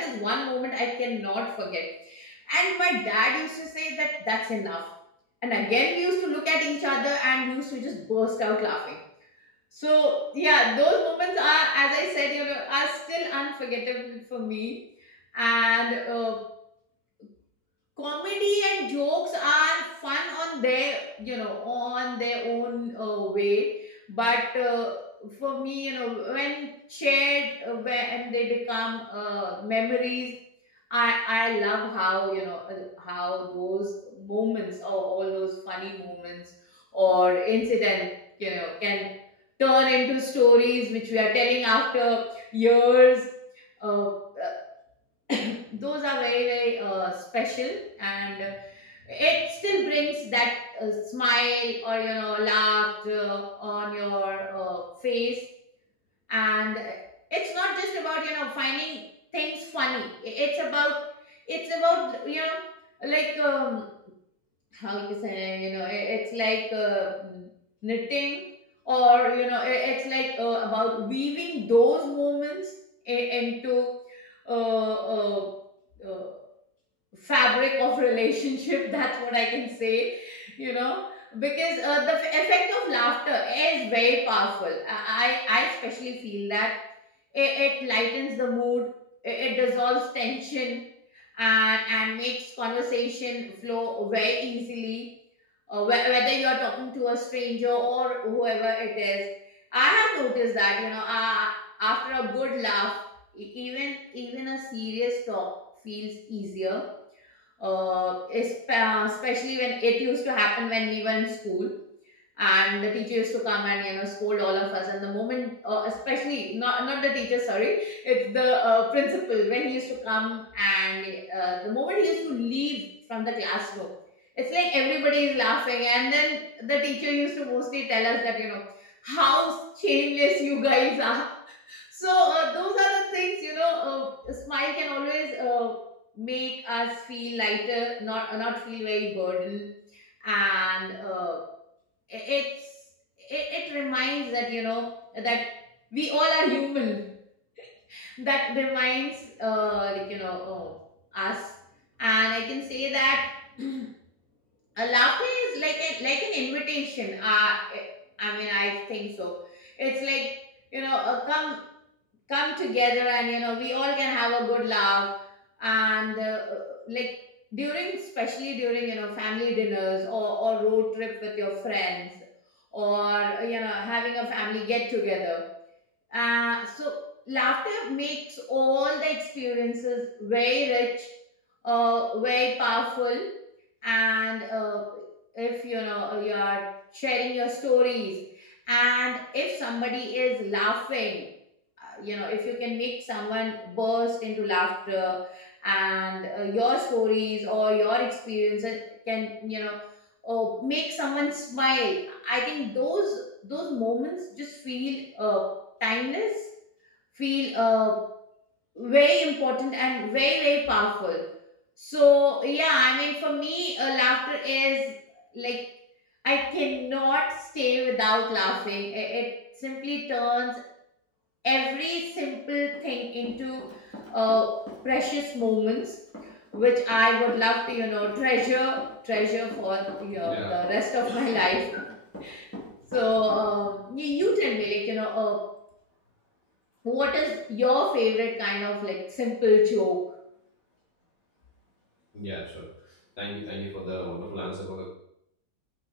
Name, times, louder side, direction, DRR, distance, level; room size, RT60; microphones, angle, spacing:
voice 1, 0.0-4.9 5.4-9.0 9.7-14.8 15.1-16.5 18.0-30.3 30.9-36.4 36.9-38.1 38.4-39.1 39.6-43.3 43.8-44.6 45.3-55.4 56.3-57.0 57.3-59.0 59.3-61.0 61.5-62.7 63.0-63.9 64.7-67.5 67.8-68.4 68.9-72.7 73.1-75.5 76.0-76.4 77.2-86.8 87.3-88.9 89.2-90.8 91.4-95.1 95.7-99.3 99.7-103.0 103.3-105.5 105.8-106.9 107.6-111.7 112.4-123.9 124.4-135.8 136.2-139.7 139.9-141.4 142.1-142.6 143.2-145.5 145.9-147.1 147.6-150.7 151.1-151.5 152.0-153.9 154.8-157.9 158.2-160.4 160.7-161.6 162.3-165.2 165.6-167.1 167.5-172.1 172.7-175.4 176.1-177.0 177.3-181.1 181.6-183.3 183.8-185.0 185.3-191.3 191.8-198.8 199.1-199.8 200.2-205.5 205.8-206.4 207.2-208.1 208.8-211.3 211.8-214.9 215.3-215.7 216.2-219.4 219.6-220.6 221.4-223.7 224.1-224.6 224.8-226.0 226.5-231.8 232.2-232.4 232.9-235.5 236.8-240.1, left 2 dB, 50° left, -1 dB, 3.0 m, -26 dB
Run, 222.7-224.4 224.7-233.5, equal, 5° left, 5.2 m, -41 dB
voice 2, 230.1-230.5 231.0-231.4 242.1-244.9, equal, 85° left, -10 dB, 6.0 m, -36 dB
15.5 x 8.8 x 5.5 m, 0.74 s
omnidirectional pair, 2.0 m